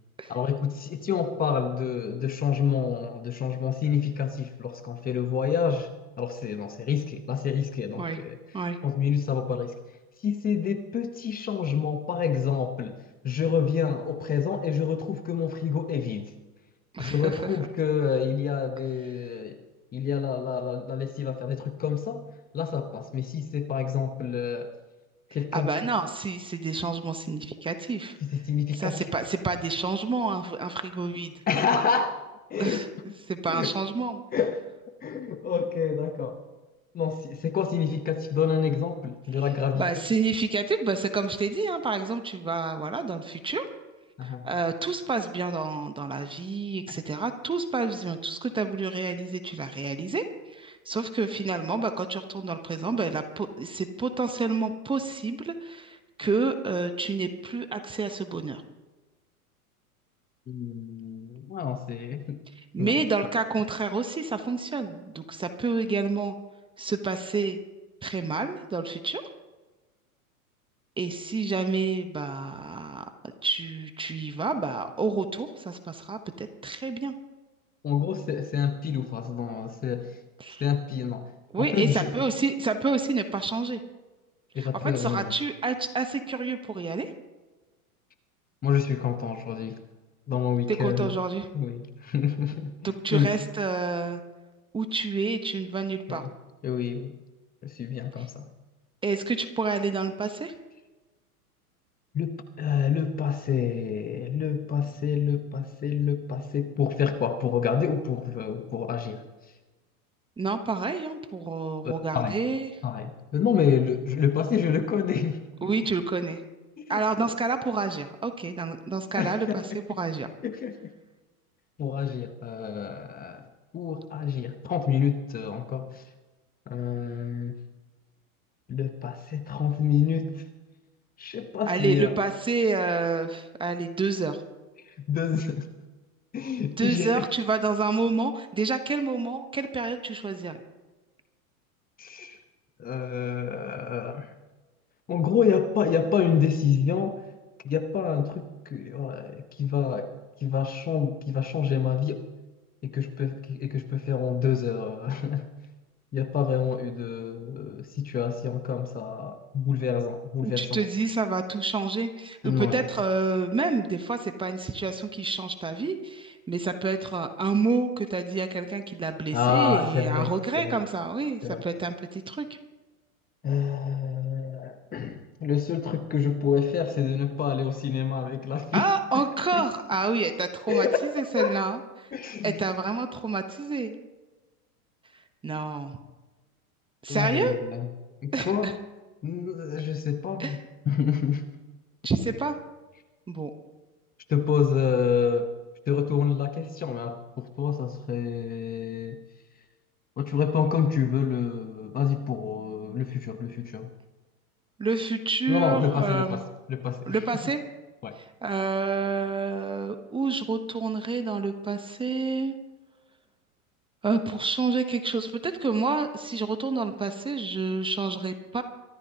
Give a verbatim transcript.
Alors écoute, si, si on parle de, de changements de changements significatifs lorsqu'on fait le voyage, alors c'est non, c'est risqué. Là, c'est risqué. Donc, Ouais, euh, ouais. trente minutes, ça vaut pas le risque. Si c'est des petits changements, par exemple, je reviens au présent et je retrouve que mon frigo est vide. Je retrouve que euh, il y a des, il y a la, la, la, la lessive à faire, des trucs comme ça. Là, ça passe. Mais si c'est par exemple euh, Ah quelqu'un bah qui, non, c'est c'est des changements significatifs. si c'est Ça, c'est significatif. pas, c'est pas des changements, un, fr- un frigo vide. C'est pas un changement. Ok, d'accord. Non, si- c'est quoi significatif? Donne un exemple de la Bah, gravité. significatif, bah, c'est comme je t'ai dit, hein, par exemple, tu vas, voilà, dans le futur, Ah, euh, tout se passe bien dans, dans la vie, et cetera. Tout se passe bien, tout ce que tu as voulu réaliser, tu l'as réalisé. Sauf que finalement, bah, quand tu retournes dans le présent, bah, la po- c'est potentiellement possible que euh, tu n'aies plus accès à ce bonheur. hmm, ouais, non, c'est. Mais Non. dans le cas contraire aussi, ça fonctionne. Donc ça peut également se passer très mal dans le futur. Et si jamais bah tu, tu y vas, bah au retour, ça se passera peut-être très bien. En gros, c'est c'est un pile ou face. Non, c'est c'est un pile. Non. En Oui, fait, et ça peut je. aussi, ça peut aussi ne pas changer. Et ça En fait, peut. Non. seras-tu ach- assez curieux pour y aller? Moi, je suis content aujourd'hui. Dans mon T'es content week-end. aujourd'hui. Oui. Donc tu Même restes si. euh, où tu es et tu ne vas nulle Oui. part. Oui, oui. Je suis bien comme ça. Et est-ce que tu pourrais aller dans le passé? Le, p- euh, le passé, le passé, le passé, le passé. Pour faire quoi? Pour regarder ou pour, euh, pour agir? Non, pareil, hein, pour euh, Euh, pareil. regarder. Pareil. Euh, Non, mais le, le passé, je le connais. Oui, tu le connais. Alors, dans ce cas-là, pour agir. Ok, dans, dans ce cas-là, le passé pour agir. Pour agir. euh, pour agir. Trente minutes euh, encore. Euh, le passé, trente minutes. Je sais pas Allez, si. le euh, passé, euh, allez, deux heures. deux- Deux heures, tu j'ai- vas dans un moment. Déjà, quel moment, quelle période tu choisirais? euh, En gros, il n'y a pas, il y a pas une décision, il n'y a pas un truc que- ouais, qui va, qui va changer, qui va changer ma vie et que je peux, et que je peux faire en deux heures. Il n'y a pas vraiment eu de situation comme ça bouleversant, Où tu te bouleversante. dis, ça va tout changer. Donc, Non, il y a peut-être pas. euh, même, des fois, c'est pas une situation qui change ta vie, mais ça peut être euh, un mot que tu as dit à quelqu'un qui l'a blessé Ah, c'est et un vrai, c'est regret comme vrai, ça. Oui, c'est ça vrai. peut être un petit truc. Euh, Le seul truc que je pourrais faire, c'est de ne pas aller au cinéma avec la Ah, fille. encore! Ah oui, elle t'a traumatisé celle-là, hein. Elle t'a vraiment traumatisé. Non. Sérieux? Euh, Quoi? Je sais pas. Tu sais pas? Bon. Je te pose, euh, je te retourne la question, mais pour toi, ça serait. Toi, tu réponds comme tu veux. Le... Vas-y pour euh, le futur, le futur. Le Non, non, le futur, passé, le euh, passé, le passé. le passé, Ouais. euh, où je retournerai dans le passé euh, pour changer quelque chose. Peut-être que moi, si je retourne dans le passé, je changerai pas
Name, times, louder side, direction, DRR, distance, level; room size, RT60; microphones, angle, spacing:
voice 1, 0.3-5.9 6.2-8.4 8.8-9.8 10.2-16.3 17.0-19.6 19.9-22.2 22.5-24.7 25.3-25.7 28.2-29.1 31.5-32.2 32.5-32.9 33.5-33.7 34.3-34.6 35.0-36.4 36.9-40.0 44.2-44.5 60.5-62.4 62.8-62.9 77.8-80.2 80.6-81.3 81.6-82.1 84.5-85.3 88.6-89.8 90.3-91.1 91.5-93.3 96.1-96.3 96.6-97.2 97.6-98.5 102.1-109.3 111.8-112.4 112.8-115.7 116.8-117.3 119.2-119.8 120.4-120.9 121.8-123.5 123.7-126.0 126.7-127.6 128.7-130.4 131.2-132.1 134.9-135.7 136.3-137.2 142.0-142.4 142.8-144.3 145.1-147.3 147.6-150.1 150.4-152.2 152.8-155.5 156.1-160.8 162.4-162.9 169.3-170.8 171.4-171.6 173.4-178.9 179.1-179.2 179.5-179.6 180.7-181.0 181.4-181.6 182.1-182.6 187.1-187.9 188.2-188.8 189.2-191.5 194.3-195.5 195.9-199.2 200.2-203.9 205.5-206.4 206.7-207.1 208.0-208.2, left 8 dB, 20° left, 9 dB, 0.9 m, -28 dB
voice 2, 16.9-17.4 25.3-28.2 28.7-31.3 32.6-32.9 33.3-34.2 39.4-39.5 39.7-43.6 44.2-58.6 62.7-66.3 66.8-67.6 68.0-69.2 71.0-73.0 73.4-77.1 80.4-80.6 81.5-83.8 84.6-87.1 90.7-91.5 92.8-94.2 94.7-96.2 98.2-98.3 99.0-100.5 110.4-112.7 115.6-116.4 116.9-120.3 131.7-134.4 136.8-140.6 160.4-172.6 178.7-180.9 181.1-182.1 182.4-183.9 185.4-186.0 187.0-187.5 188.3-188.7 190.4-190.6 192.0-192.6 193.3-193.5 204.8-206.4 207.1-207.6 208.2-212.6 214.0-218.6, right 4 dB, 10° right, 9 dB, 0.9 m, -29 dB
24.0 x 14.0 x 2.8 m, 1.2 s
hypercardioid pair, 115°, 44 cm